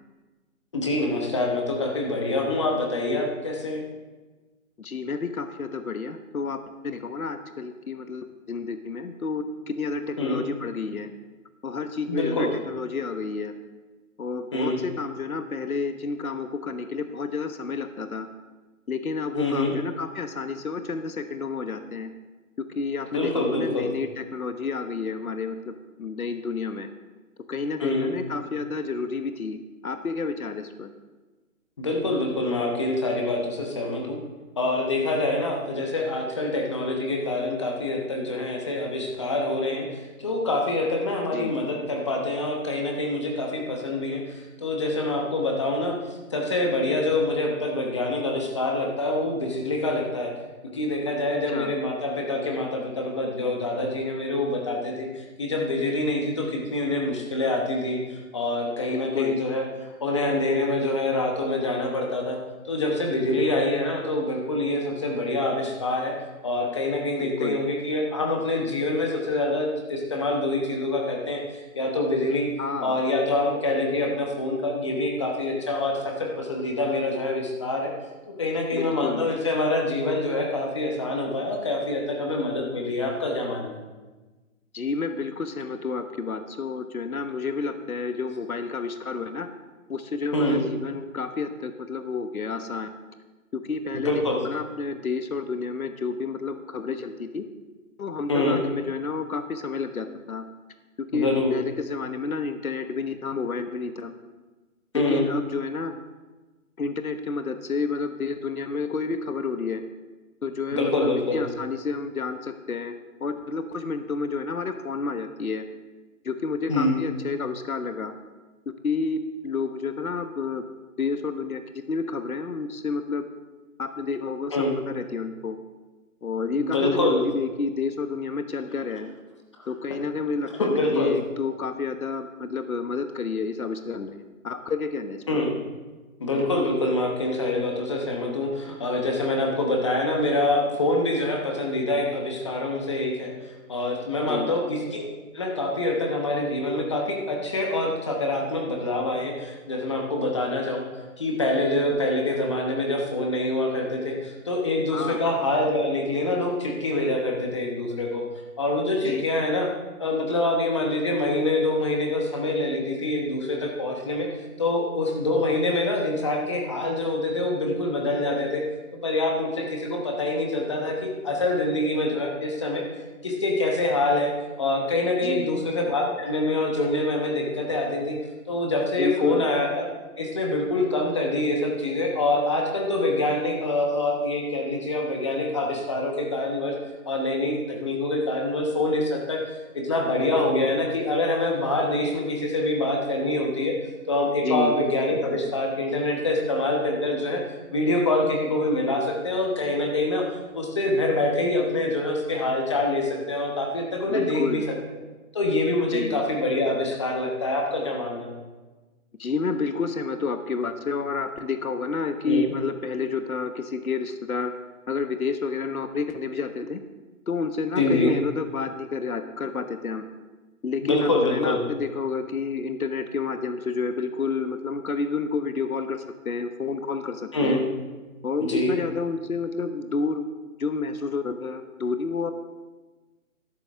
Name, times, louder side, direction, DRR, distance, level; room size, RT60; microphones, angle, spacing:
voice 1, 0.7-3.8 10.2-10.4 12.1-12.5 14.5-14.8 19.3-19.7 23.1-23.9 27.8-28.1 31.8-34.2 34.6-46.0 46.3-50.3 50.7-59.6 60.0-62.4 62.7-66.1 66.4-72.5 72.8-77.9 78.4-83.8 90.3-90.6 94.0-94.4 98.3-98.6 101.1-101.5 104.9-105.3 110.7-111.4 116.7-116.9 124.5-124.7 126.6-127.3 130.6-131.1 135.3-135.5 136.2-143.3 143.7-145.1 145.3-150.8 151.2-158.2 158.6-159.7 160.0-164.3 164.6-168.6 168.9-172.8 173.2-174.3 174.6-178.2 178.5-179.8 180.2-186.7 187.1-189.4 189.7-193.7 194.1-197.4 197.7-200.2 200.5-204.6 205.3-208.3 212.2-212.5 217.8-218.1 220.8-221.6 227.3-227.6 228.4-228.7, left 2 dB, 20° left, 1 dB, 1.1 m, -25 dB
voice 2, 4.8-11.1 11.6-13.5 14.2-18.3 18.9-22.1 22.8-25.7 26.0-26.9 27.5-30.9 41.3-41.5 48.8-48.9 51.5-51.7 58.9-59.4 67.2-67.6 72.6-73.0 78.7-79.3 84.7-89.5 89.9-92.9 93.5-97.4 98.0-100.4 101.1-104.1 104.9-105.9 106.8-109.8 110.4-112.9 113.2-115.7 116.2-118.1 118.8-120.6 121.0-121.6 121.9-123.2 123.8-124.6 124.9-125.6 126.2-129.1 129.7-135.4 144.3-144.5 154.9-155.2 159.0-159.2 175.2-175.5 179.0-179.5 194.4-194.8 204.1-204.6 205.9-206.2 209.2-214.6 214.9-216.8 217.3-220.0 220.6-227.6 228.2-230.2 230.6-232.3, left 4 dB, 75° left, 9 dB, 1.2 m, -30 dB
14.0 x 12.0 x 3.5 m, 1.2 s
figure-of-eight pair, 165°, 42 cm